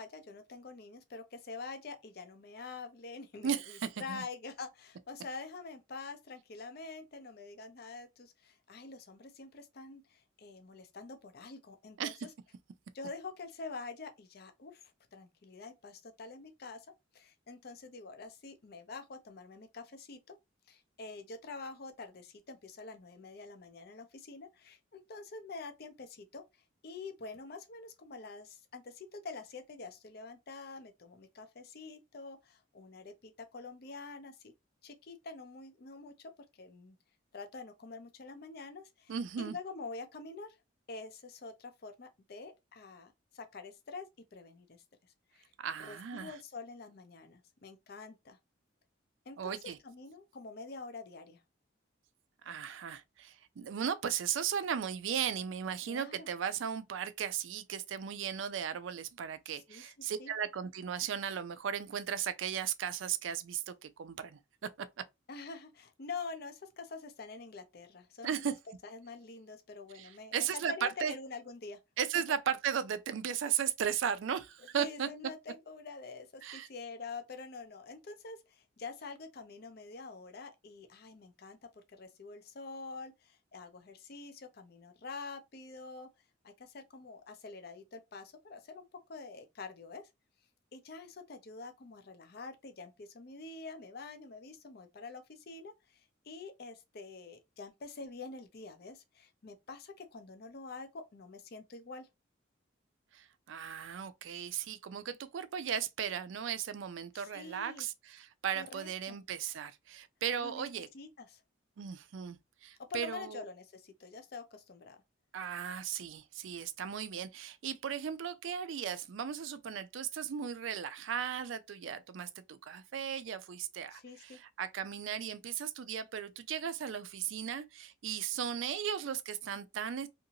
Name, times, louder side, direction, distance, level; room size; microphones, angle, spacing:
voice 1, 0.0-12.3 12.9-16.8 17.1-20.4 20.7-26.4 26.8-34.5 34.8-36.3 36.6-37.0 37.3-40.6 40.9-44.8 45.3-45.5 45.9-48.4 49.3-51.4 55.9-56.3 59.5-60.3 65.3-68.5 68.8-71.8 74.8-86.1 86.4-90.0 90.7-102.1 107.1-107.9 108.6-109.2 110.4-110.7 110.9-111.4 112.9-115.0 123.9-124.4, left 4 dB, 50° left, 0.5 m, -46 dB
voice 2, 3.4-4.2 12.0-12.2 39.1-39.6 45.6-46.3 49.4-49.8 52.4-64.9 68.2-68.5 69.9-71.1 72.0-75.1 76.4-76.7 103.1-110.9 111.8-113.4 115.3-130.1, right 8 dB, 75° right, 0.4 m, -36 dB
2.8 x 2.6 x 2.7 m
head